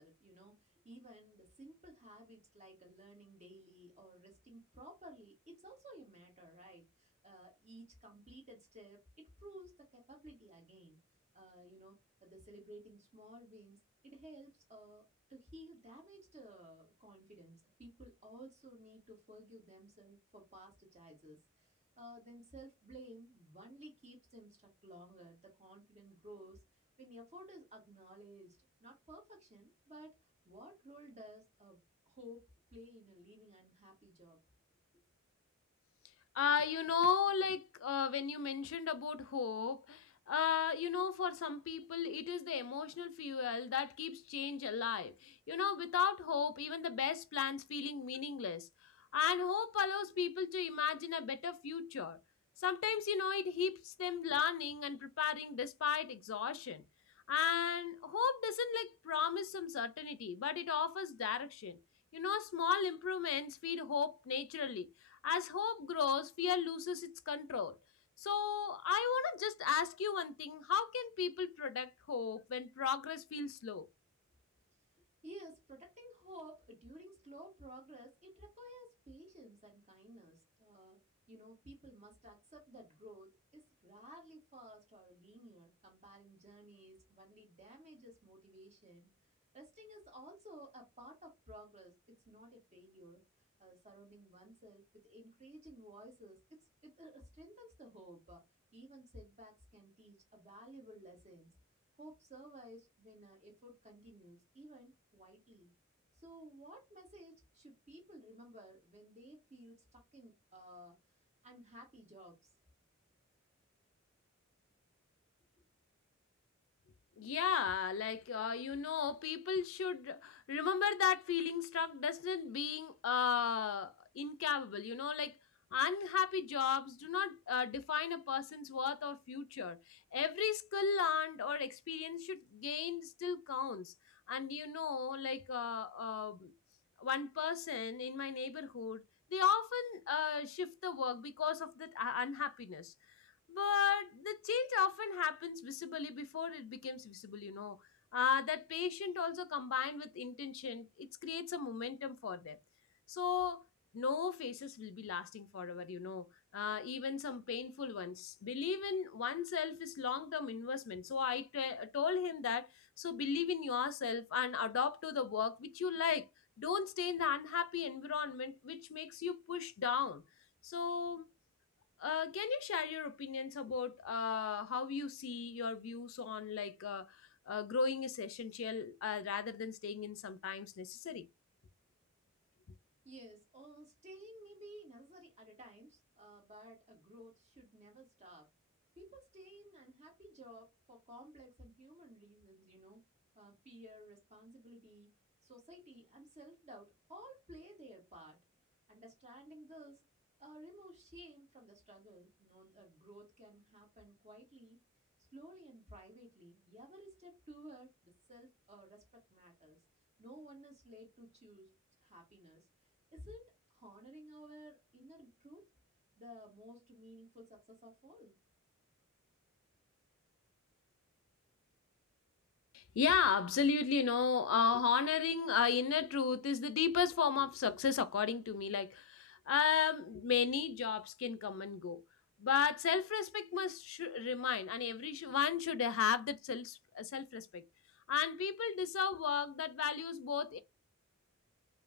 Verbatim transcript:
You know, even the simple habits like uh, learning daily or resting properly, it's also a matter, right? Uh, each completed step, it proves the capability again. Uh, you know, the celebrating small wins, it helps uh, to heal damaged uh, confidence. People also need to forgive themselves for past choices. Uh, then self blame only keeps them stuck longer. The confidence grows when effort is acknowledged, not perfection, but what role does a hope play in a living unhappy job? Uh, you know, like uh, when you mentioned about hope, uh, you know, for some people, it is the emotional fuel that keeps change alive. You know, without hope, even the best plans feeling meaningless. And hope allows people to imagine a better future. Sometimes, you know, it keeps them learning and preparing despite exhaustion. And hope doesn't like promise some certainty, but it offers direction. You know, small improvements feed hope naturally. As hope grows, fear loses its control. So, I want to just ask you one thing: how can people protect hope when progress feels slow? Yes, protecting hope during slow progress, it requires patience and kindness. Uh, you know, people must accept that growth is rarely fast or linear. Comparing journeys only damages motivation. Resting is also a part of progress. It's not a failure. Uh, surrounding oneself with encouraging voices, it's, it uh, strengthens the hope. Uh, even setbacks can teach a valuable lessons. Hope survives when uh, effort continues, even quietly. So, what message should people remember when they feel stuck in uh, unhappy jobs? Yeah, like uh, you know, people should remember that feeling stuck doesn't being uh incapable. You know, like unhappy jobs do not uh, define a person's worth or future. Every skill learned or experience should gain still counts. And you know, like uh, um, one person in my neighborhood, they often uh, shift the work because of that uh, unhappiness, but the change often happens visibly before it becomes visible, you know. Uh, that patient also combined with intention, it creates a momentum for them. So no phases will be lasting forever, you know. Uh, even some painful ones, believe in oneself is long term investment. So I t- told him that, so believe in yourself and adopt to the work which you like. Don't stay in the unhappy environment which makes you push down. So uh, can you share your opinions about uh, how you see your views on like uh, uh, growing is essential uh, rather than staying in sometimes necessary? Yes, uh, staying may be necessary at times, uh, but a growth should never stop. People stay in unhappy job for complex and human reasons, you know, uh, fear, responsibility, society, and self-doubt all play their part. Understanding this uh, removes shame from the struggle. You know, the growth can happen quietly, slowly, and privately. Every step toward the self-respect matters. No one is late to choose happiness. Isn't honoring our inner truth the most meaningful success of all? Yeah, absolutely. No, uh, honoring uh, inner truth is the deepest form of success, according to me. Like, um, many jobs can come and go, but self-respect must sh- remain, and every sh- one should have that self self-respect. And people deserve work that values both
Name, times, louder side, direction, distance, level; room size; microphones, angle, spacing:
voice 1, 0.0-11.0 11.3-26.6 27.0-30.1 30.4-31.8 32.0-34.4 75.2-81.0 81.3-89.1 89.5-93.2 93.6-98.5 98.7-101.5 102.0-105.7 106.1-111.0 111.4-112.4 183.0-188.5 188.9-193.0 193.3-195.1 195.4-198.4 198.9-200.0 200.4-204.8 205.3-209.8 210.2-211.7 212.0-212.6 213.1-215.7 216.2-218.4, right 1 dB, 35° right, 1.8 m, -55 dB
voice 2, 36.3-48.7 49.1-52.2 52.6-56.8 57.3-61.8 62.1-67.8 68.2-73.9 117.2-125.4 125.7-133.9 134.3-136.5 137.0-139.0 139.3-142.9 143.5-147.8 148.1-152.6 153.1-153.6 153.9-156.3 156.5-162.7 163.0-166.3 166.6-170.2 170.6-171.3 172.0-177.1 177.5-181.3 222.7-232.0 232.4-237.6 238.1-240.6, left 7 dB, 70° left, 0.4 m, -35 dB
5.0 x 2.6 x 2.5 m
head